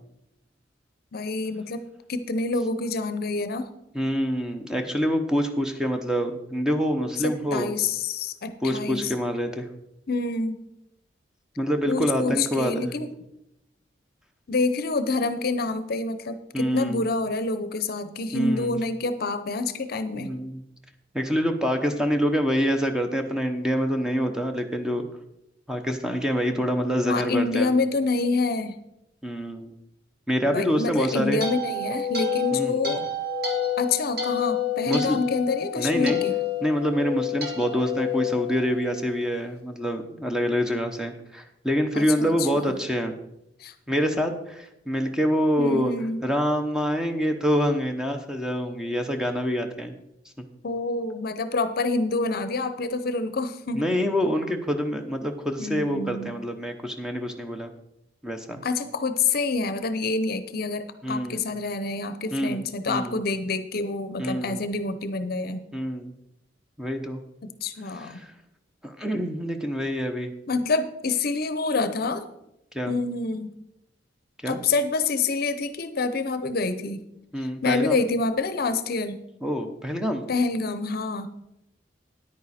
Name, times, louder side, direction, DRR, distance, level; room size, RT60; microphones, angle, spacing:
voice 1, 1.1-1.8 2.1-3.7 7.2-9.1 10.1-10.6 11.9-13.1 14.5-20.3 27.0-28.8 30.4-33.1 33.8-36.4 41.9-42.8 43.6-43.7 45.6-46.2 50.6-53.8 55.6-56.3 58.6-65.6 67.6-68.2 70.5-72.3 72.9-73.5 74.5-77.0 77.6-79.2 80.3-81.3, left 3 dB, 55° left, 11 dB, 0.6 m, -27 dB
voice 2, 3.9-7.7 8.6-9.7 11.6-12.9 16.5-17.0 18.3-18.8 20.2-20.6 21.1-25.1 25.7-27.7 29.2-29.7 30.3-31.4 32.5-32.8 34.9-35.2 35.8-36.2 36.6-43.1 43.9-45.9 46.2-49.9 53.7-57.7 58.2-58.6 61.0-61.4 62.3-63.2 64.2-64.6 65.7-66.1 66.8-67.2 68.0-68.3 68.8-70.3 72.7-72.9 74.4-74.6 77.3-78.0 79.4-80.2, equal, 5° right, 5 dB, 0.8 m, -26 dB
sound 1, 30.9-39.2, left 7 dB, 60° right, 2.1 m, -29 dB
9.8 x 9.2 x 4.2 m, 0.84 s
head